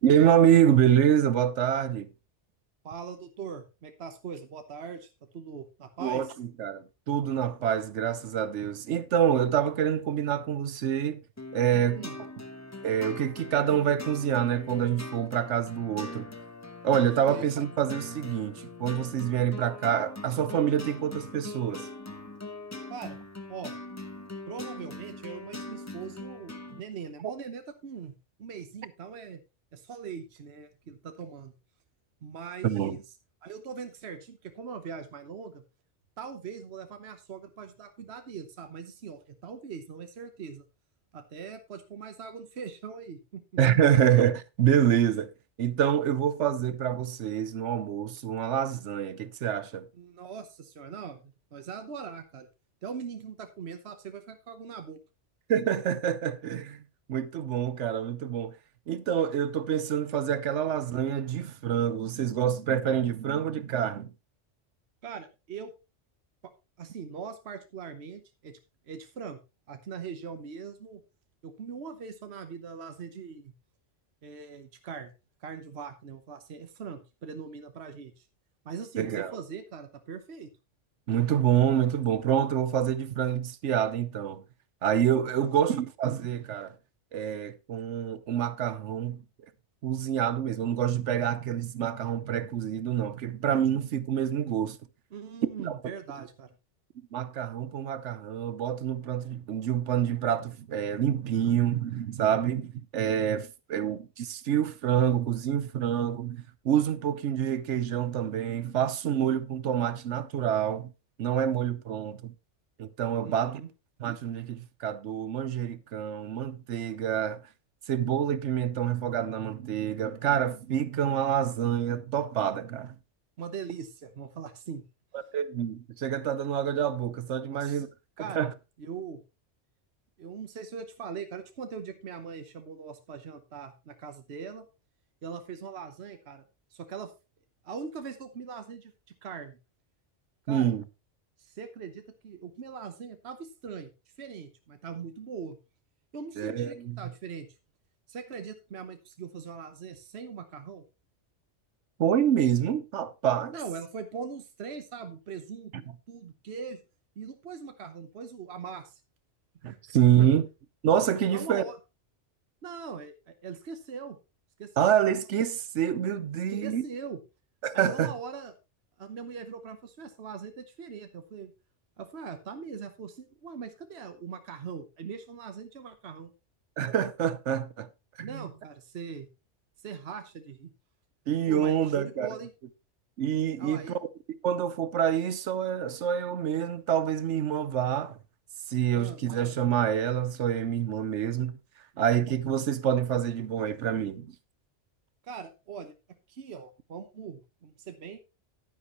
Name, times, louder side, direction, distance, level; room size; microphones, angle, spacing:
voice 1, 0.0-2.1 6.0-11.2 11.5-12.0 12.8-16.3 16.8-21.9 32.6-33.0 43.6-45.3 45.6-49.9 55.5-56.8 57.1-58.5 58.9-64.1 79.0-79.3 81.1-84.4 84.8-86.7 87.1-89.2 89.8-94.8 95.6-95.8 97.1-110.9 111.2-112.3 112.8-113.6 114.0-117.4 117.9-122.9 125.3-127.9 128.4-128.5 140.5-140.8 146.4-147.0 152.0-153.5 159.6-160.4 160.8-161.6 164.8-166.8 167.6-168.1 176.8-177.9 178.2-178.5 181.3-182.4 183.2-188.2 188.7-191.6 192.0-194.3, right 9 dB, 80° right, 1.1 m, -27 dB
voice 2, 2.8-6.3 11.9-12.2 17.0-17.5 22.9-23.2 23.5-23.7 24.5-28.1 28.4-29.4 29.7-31.5 32.2-33.0 33.4-35.6 36.2-40.6 41.1-43.4 49.9-52.5 52.8-55.0 65.0-65.7 66.4-66.5 66.8-68.6 68.8-69.4 69.7-71.0 71.4-73.5 74.2-75.1 75.4-78.3 78.6-80.5 85.4-85.6 95.1-96.5 113.2-113.7 123.4-124.8 127.5-127.8 128.2-128.5 128.8-129.2 130.2-134.7 135.2-136.4 136.7-137.1 137.6-138.9 139.2-139.6 140.5-140.8 141.4-143.9 144.2-145.6 146.1-147.5 148.1-150.8 153.5-155.7 156.1-156.8 157.2-159.0 159.6-159.8 160.2-160.3 161.2-161.8 162.6-164.2 164.6-164.9 166.5-167.2 167.7-168.5 169.0-171.5 172.0-176.3 178.2-179.3 179.8-180.7 181.5-182.5 183.6-184.0 188.9-189.3 191.9-192.3 195.2-195.9 196.3-198.2, right 6 dB, 65° right, 1.2 m, -41 dB
sound 1, 11.4-26.8, left 2 dB, 15° left, 0.9 m, -42 dB
11.0 x 9.7 x 3.0 m
omnidirectional pair, 1.2 m